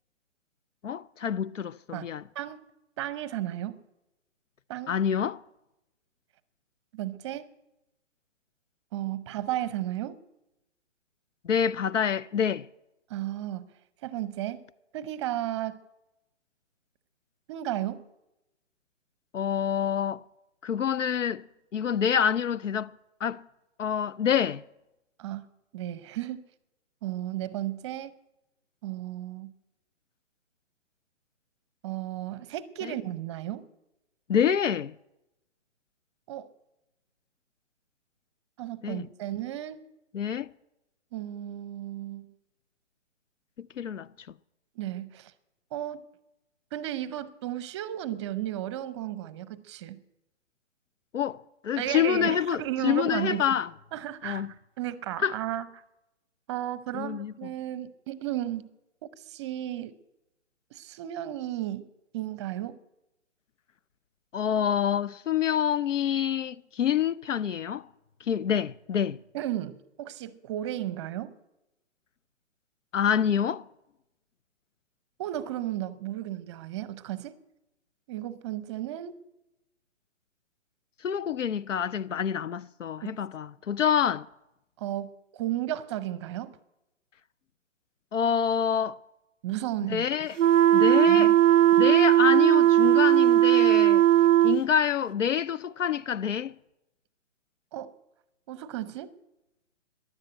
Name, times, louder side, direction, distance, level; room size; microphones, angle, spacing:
voice 1, 0.8-2.2 4.9-5.4 11.4-12.7 19.3-20.2 20.6-21.4 21.7-22.9 23.2-23.4 23.8-24.6 34.3-34.9 38.8-39.0 40.1-40.5 43.8-44.1 51.1-53.7 54.2-54.5 55.2-55.4 56.9-57.3 64.3-67.8 68.3-69.2 72.9-73.6 81.0-84.3 88.1-89.0 89.9-90.3 90.7-91.3 91.8-94.1 94.4-96.5, left 8 dB, 85° left, 0.6 m, -27 dB
voice 2, 1.9-2.6 3.0-3.8 4.7-5.0 6.9-7.5 8.9-10.2 13.1-13.7 14.0-14.6 14.9-15.8 17.5-18.0 25.2-25.5 25.7-26.4 27.0-28.1 28.8-29.5 31.8-33.7 36.3-36.5 38.6-39.9 41.1-42.3 44.8-45.3 45.7-46.0 46.7-50.0 51.8-53.6 53.9-54.5 54.8-55.7 56.5-58.7 59.0-60.0 60.7-61.9 62.1-62.8 69.3-71.4 75.2-77.4 78.1-79.2 83.0-83.2 84.8-86.6 89.4-90.1 91.1-91.4 97.7-97.9 98.5-99.1, right 13 dB, 25° right, 0.7 m, -34 dB
sound 1, 90.4-94.6, right 13 dB, 90° right, 0.5 m, -18 dB
14.0 x 11.0 x 8.9 m
hypercardioid pair, 145°, 36 cm